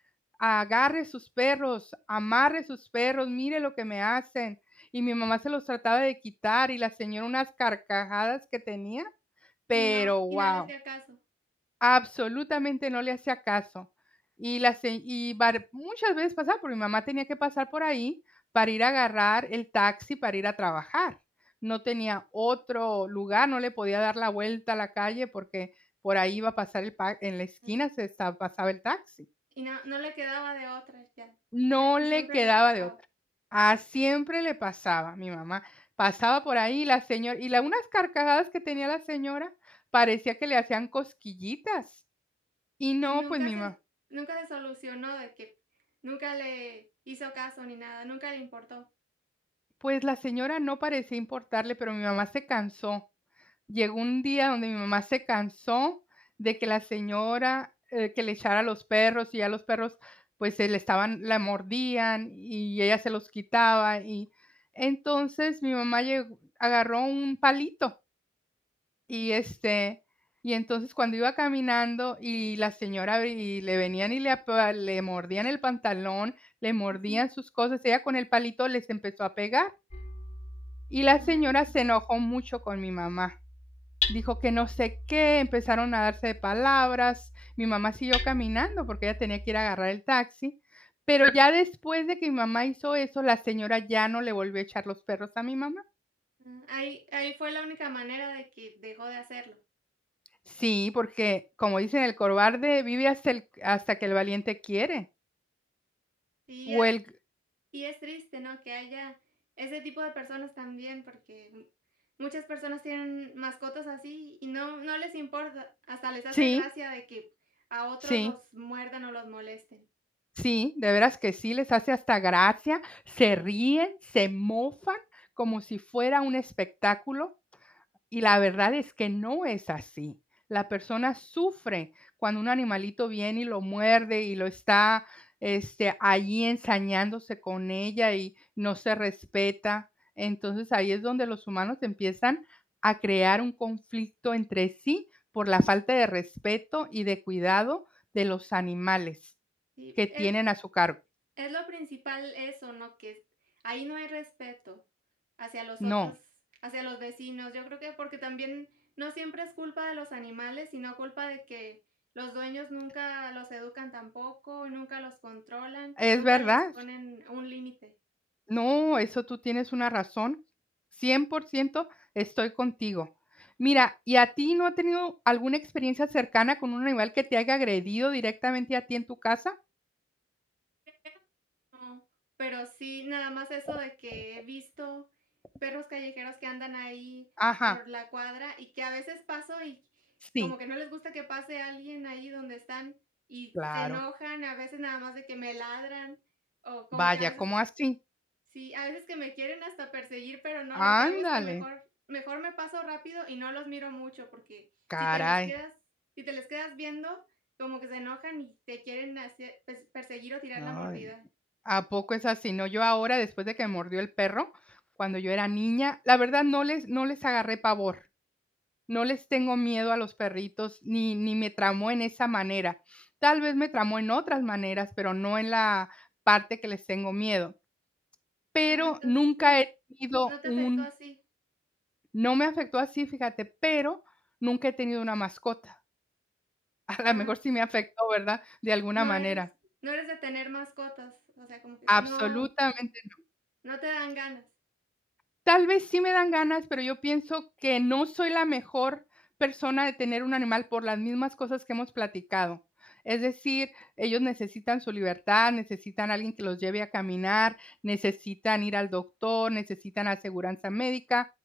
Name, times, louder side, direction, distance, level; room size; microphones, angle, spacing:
voice 1, 0.4-1.8 2.1-4.5 4.9-6.1 6.4-9.1 9.7-10.7 11.8-13.9 14.4-18.1 18.5-19.9 20.2-21.1 21.6-25.7 26.0-29.0 31.5-32.9 33.5-35.6 36.0-39.5 39.9-41.8 42.8-43.7 49.8-53.0 53.7-55.9 56.4-57.7 57.9-60.1 60.4-64.3 64.8-67.9 69.1-70.0 70.4-76.3 76.6-77.3 77.6-79.7 80.9-83.3 84.1-87.2 87.6-90.5 91.1-95.8 100.6-105.0 106.7-107.0 116.4-116.6 118.1-118.3 120.4-125.0 125.4-127.3 128.1-130.1 130.5-131.9 132.2-137.2 137.5-138.3 138.6-139.8 140.2-142.4 142.8-145.0 145.4-147.8 148.1-149.1 150.0-150.9 155.8-156.1 166.0-166.7 168.5-170.4 171.0-171.8 172.2-173.1 173.6-179.5 187.4-187.8 190.3-190.5 193.5-194.0 196.9-198.0 200.7-201.6 204.9-205.5 210.6-211.0 211.7-214.5 215.0-218.0 218.9-225.9 226.3-227.5 228.5-229.7 230.0-230.9 232.1-234.0 234.4-235.7 236.9-238.4 238.6-239.5 241.9-242.9 245.5-249.0 249.4-252.6 253.1-255.6 256.0-259.6 260.0-261.2, left 1 dB, 5° left, 0.5 m, -27 dB
voice 2, 9.7-11.2 27.6-27.9 29.6-31.3 31.7-32.5 32.8-32.9 43.0-43.7 44.1-45.5 46.0-48.9 76.9-77.2 81.1-81.4 96.4-99.6 106.5-106.8 107.7-109.2 109.6-111.6 112.2-117.2 117.7-119.8 149.8-150.3 151.4-153.2 153.6-154.8 155.4-156.1 156.6-158.7 159.0-161.8 162.2-167.9 181.7-182.0 182.4-185.0 185.6-187.3 187.6-189.8 190.4-192.9 193.3-196.2 196.6-197.5 198.5-201.8 202.1-204.6 205.0-205.7 206.2-207.2 207.6-211.3 228.7-229.1 229.4-229.5 230.3-231.2 237.1-237.4 238.9-239.4 239.8-242.4 243.6-244.4, right 3 dB, 45° right, 2.4 m, -38 dB
Hammer, 79.9-89.7, left 3 dB, 35° left, 1.5 m, -38 dB
11.0 x 5.2 x 3.4 m
head